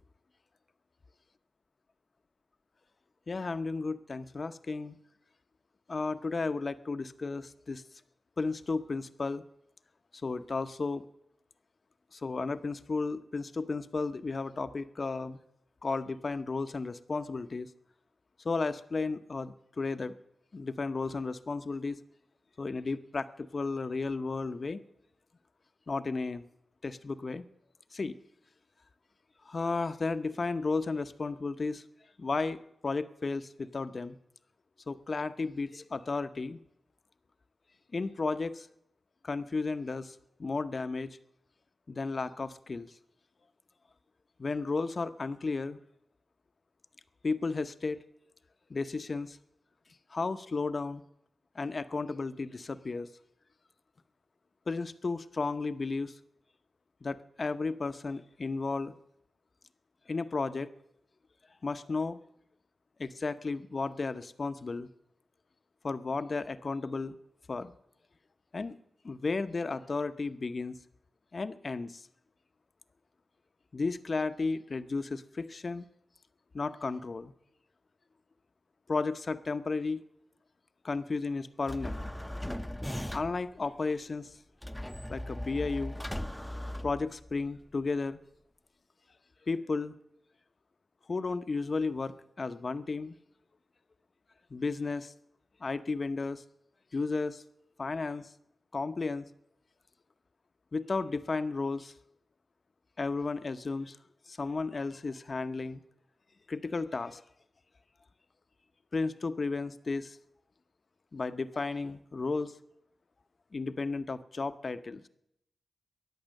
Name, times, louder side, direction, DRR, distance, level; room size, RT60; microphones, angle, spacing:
voice 1, 3.3-5.0 5.9-7.8 8.4-9.4 10.2-11.0 12.1-15.4 15.8-17.7 18.4-20.2 20.5-22.0 22.6-24.8 25.9-26.4 26.8-27.4 27.9-28.2 29.4-31.8 32.2-34.1 34.9-36.6 37.9-38.7 39.2-41.2 41.9-42.9 44.4-45.8 47.2-48.0 48.7-49.4 50.1-51.0 51.5-53.1 54.7-56.1 57.0-58.9 60.1-60.7 61.6-62.2 63.0-64.9 65.8-67.1 67.5-67.7 68.5-68.8 69.0-70.8 71.3-72.1 73.7-75.9 76.5-77.3 78.9-80.0 80.8-82.0 83.1-84.3 85.1-86.0 86.8-88.2 89.5-90.0 91.1-93.1 94.5-95.1 95.6-96.4 96.9-97.4 97.8-98.3 98.7-99.3 100.7-101.9 103.0-104.0 104.3-105.8 106.5-107.2 108.9-110.2 111.1-112.5 113.5-115.1, left 3 dB, 50° left, 11 dB, 0.8 m, -33 dB
sound 1, 81.7-83.5 84.6-87.5, left 1 dB, 5° left, 0.8 m, -38 dB
22.0 x 8.7 x 6.5 m, 0.78 s
cardioid pair, 60°, 0 cm